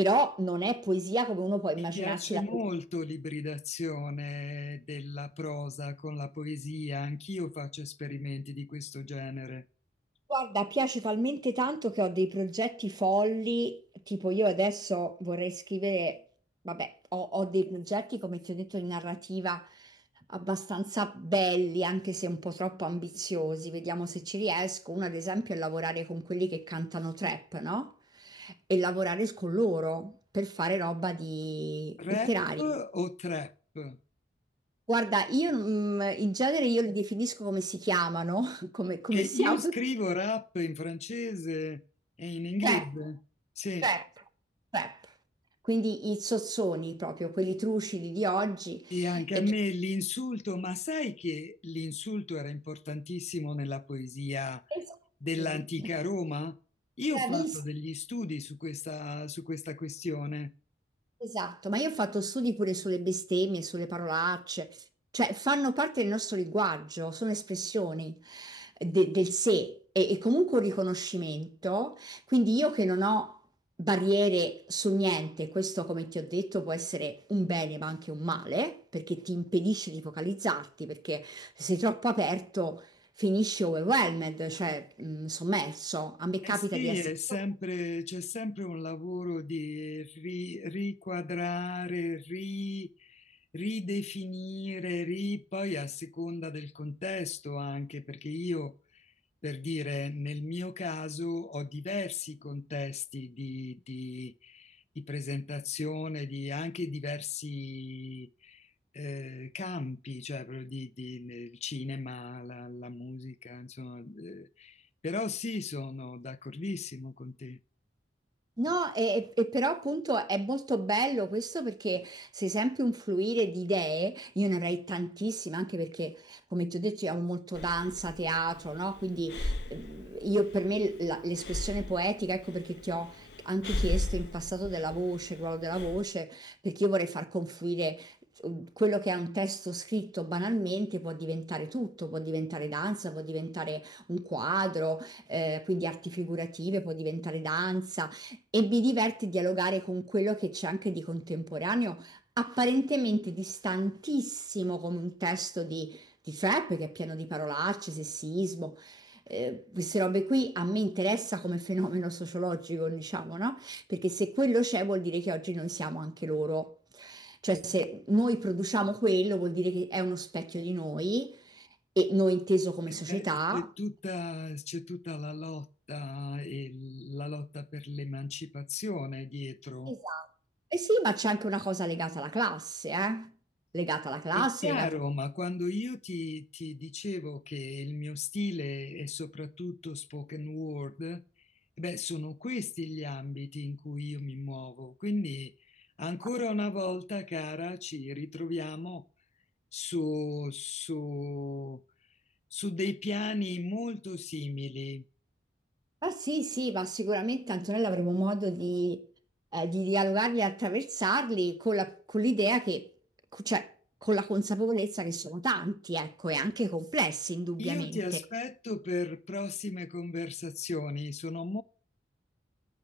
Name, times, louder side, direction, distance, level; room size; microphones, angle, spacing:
voice 1, 0.0-2.4 10.3-13.8 14.1-16.2 16.6-19.9 20.3-27.9 28.2-32.0 32.3-32.6 34.9-39.7 42.6-42.9 43.8-44.0 44.7-45.0 45.6-49.5 54.7-54.8 55.4-55.5 57.1-57.5 61.2-64.7 65.1-73.4 73.8-82.9 83.2-87.0 118.6-138.1 138.4-166.7 167.0-171.7 172.0-173.7 179.9-180.3 180.7-183.3 183.7-184.9 206.0-209.0 209.5-212.9 213.3-213.7 214.0-218.0, right 1 dB, 20° right, 0.9 m, -30 dB
voice 2, 1.8-9.6 32.0-32.3 32.6-34.0 39.1-41.8 42.2-43.2 43.6-43.9 48.9-54.6 55.2-56.6 57.0-60.5 86.4-93.2 93.5-98.7 99.4-108.7 108.9-114.8 115.0-117.6 173.1-179.9 184.3-191.2 191.8-195.5 196.0-199.0 199.7-201.8 202.5-205.0 217.6-221.6, left 3 dB, 35° left, 0.6 m, -35 dB
Breathing, 127.5-136.0, left 1 dB, 70° left, 1.0 m, -37 dB
8.8 x 7.8 x 7.4 m
head